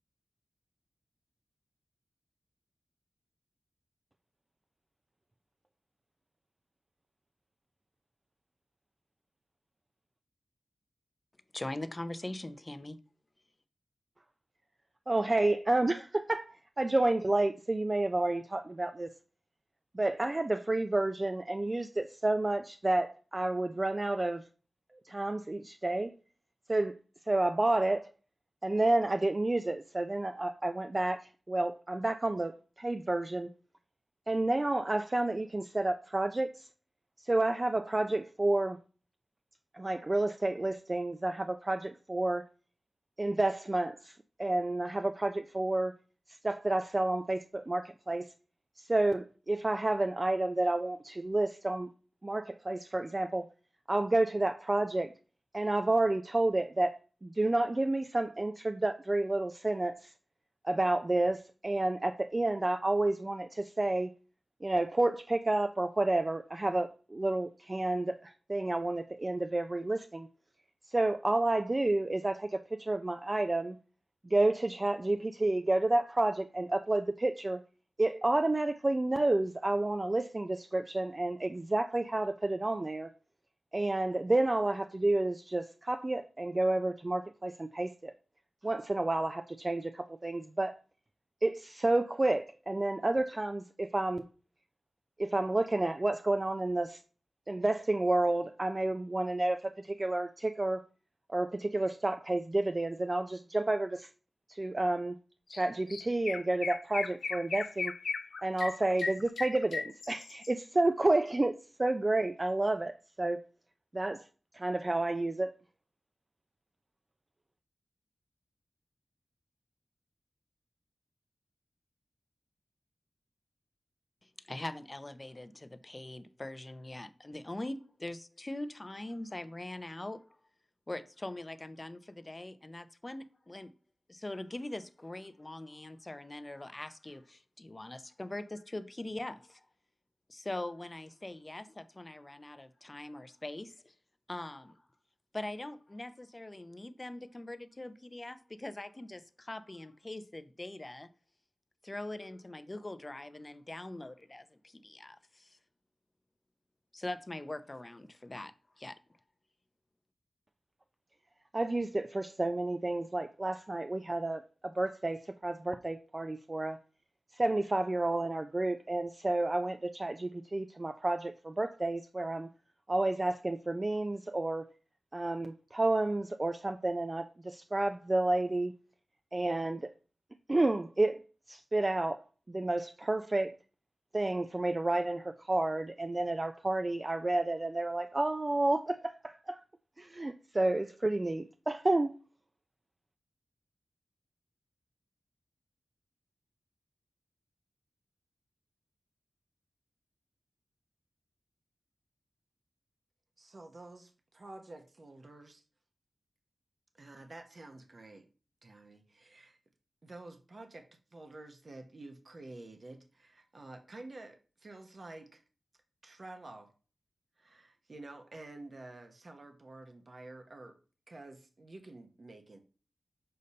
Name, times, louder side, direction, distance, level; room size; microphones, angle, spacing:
voice 1, 11.5-13.0 124.4-130.3 130.9-133.7 134.1-139.6 140.3-143.9 144.3-144.8 145.3-151.1 151.8-155.6 156.9-159.0, left 1 dB, 30° left, 0.5 m, -42 dB
voice 2, 15.1-19.1 19.9-24.4 25.1-26.1 26.7-26.9 27.3-28.1 28.6-33.5 34.3-36.6 37.3-38.8 39.7-42.4 43.2-44.1 44.4-45.9 46.4-48.3 48.9-51.9 52.2-53.5 53.9-55.1 55.5-57.0 57.2-60.1 60.6-64.1 64.6-70.3 70.9-73.8 74.2-77.6 78.0-83.1 83.7-88.1 88.6-90.8 91.4-94.2 95.2-97.0 97.5-100.8 101.3-104.1 104.5-105.2 105.5-107.9 108.4-113.4 113.9-114.2 114.5-115.5 161.5-166.8 167.4-172.5 172.9-174.7 175.1-178.7 179.3-179.9 180.5-181.2 181.5-182.2 182.5-183.6 184.1-189.6 190.0-192.1, right 2 dB, 35° right, 0.4 m, -30 dB
Chirp tweet, 105.5-105.6 105.9-110.5, left 4 dB, 85° left, 0.4 m, -36 dB
voice 3, 203.4-205.6 207.0-208.3 208.6-209.6 210.0-210.9 211.1-215.4 216.0-216.7 217.4-220.7 221.1-222.6, right 2 dB, 55° right, 0.8 m, -50 dB
6.6 x 2.7 x 5.3 m
cardioid pair, 60°, 0 cm